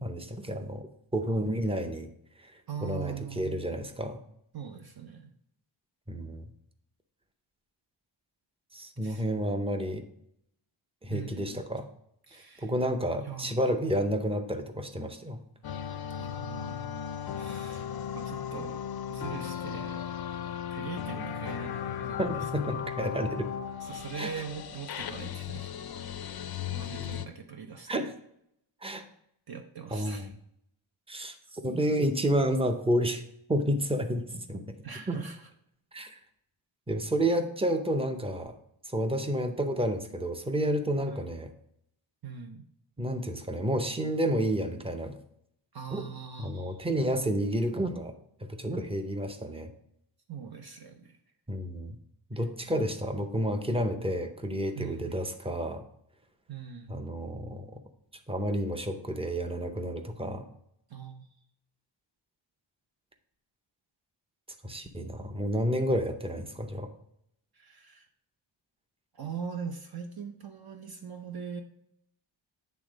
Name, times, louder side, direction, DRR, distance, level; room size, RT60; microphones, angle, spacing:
voice 1, 0.0-2.1 2.4-4.2 6.1-6.4 8.7-10.0 11.0-11.9 12.3-15.4 22.2-23.5 24.2-24.3 27.9-28.1 28.8-29.1 29.9-30.3 31.1-33.2 33.5-34.7 35.1-35.2 35.9-36.2 36.9-38.5 38.8-41.5 43.0-45.2 45.9-46.0 46.4-48.1 48.4-49.7 51.5-52.0 52.3-55.8 56.9-57.8 58.3-60.4 64.6-66.9, equal, 10° right, 6 dB, 0.6 m, -30 dB
voice 2, 2.7-3.6 4.5-5.3 9.0-9.2 11.1-11.6 12.3-12.7 13.2-13.6 16.2-17.0 17.3-17.9 18.1-18.8 19.1-20.0 20.7-22.9 23.8-25.7 26.7-28.1 29.5-30.3 34.8-35.5 41.1-41.2 42.2-42.7 45.7-46.8 50.3-51.2 54.7-55.2 56.5-57.0 60.9-61.3 67.5-68.1 69.1-71.6, right 6 dB, 50° right, 4 dB, 0.7 m, -41 dB
sound 1, 15.6-27.3, left 9 dB, 50° left, 0.5 m, -36 dB
8.4 x 3.6 x 5.0 m, 0.74 s
wide cardioid pair, 140°, 48 cm